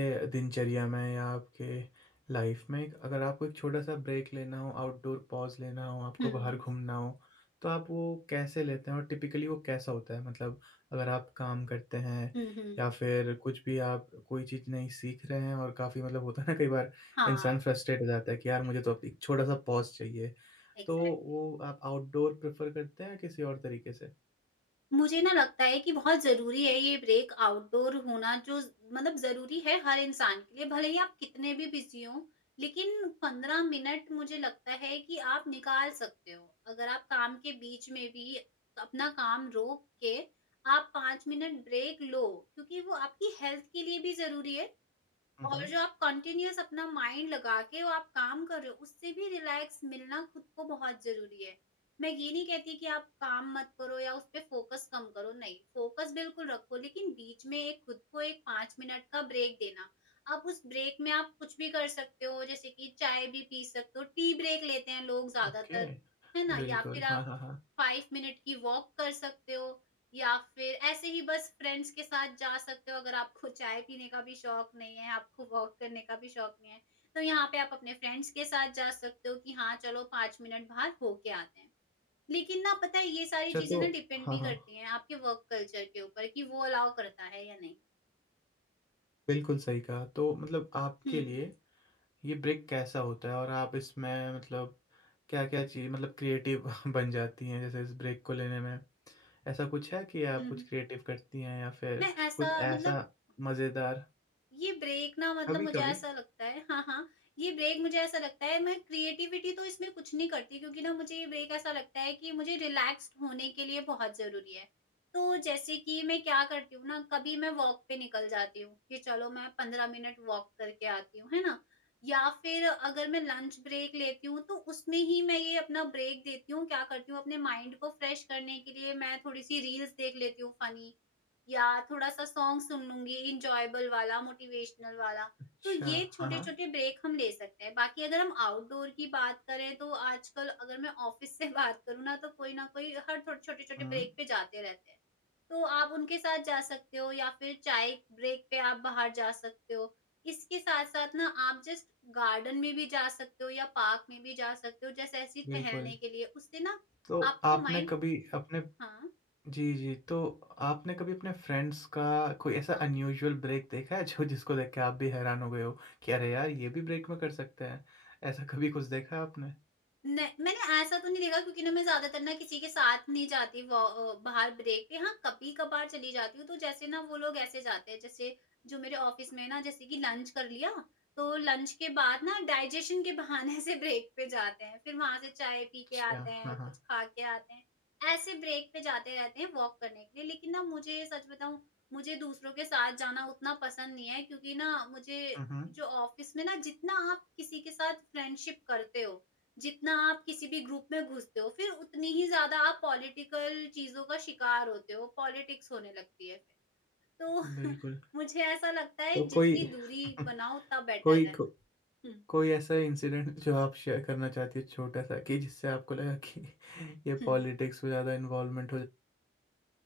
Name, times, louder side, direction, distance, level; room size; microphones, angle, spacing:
voice 1, 0.0-1.9 2.3-7.1 7.6-12.3 12.8-24.1 45.4-45.7 65.7-65.9 66.5-67.6 83.5-83.9 84.2-84.5 89.3-91.5 92.2-94.7 95.3-98.8 99.5-100.5 100.7-102.0 102.4-103.0 103.4-104.0 105.5-106.0 135.6-136.5 143.8-144.1 155.4-155.9 157.1-158.7 159.4-169.6 185.9-186.7 195.3-195.7 207.4-208.0 209.1-209.9 210.2-210.3 211.0-211.5 212.3-218.8, left 1 dB, 20° left, 0.9 m, -35 dB
voice 2, 6.2-6.6 12.3-12.8 17.2-17.5 20.8-21.1 24.9-32.2 32.6-38.4 38.8-40.2 40.6-44.7 45.4-50.3 50.6-51.5 52.0-59.9 60.3-65.9 66.3-67.2 67.8-69.7 70.1-76.8 77.1-81.7 82.3-87.7 91.1-91.4 100.4-100.6 102.0-103.0 104.5-107.0 107.4-114.6 115.1-121.6 122.0-130.9 131.5-135.3 135.6-144.7 145.5-149.9 150.2-156.3 156.5-156.8 157.2-157.9 158.8-159.1 170.0-178.3 178.6-180.8 181.2-186.6 186.9-187.6 188.0-191.6 191.9-195.4 195.8-199.2 199.6-206.4 207.2-207.8 208.1-211.2 212.0-212.2 217.2-217.4, left 3 dB, 85° left, 1.0 m, -35 dB
3.5 x 2.0 x 3.3 m
head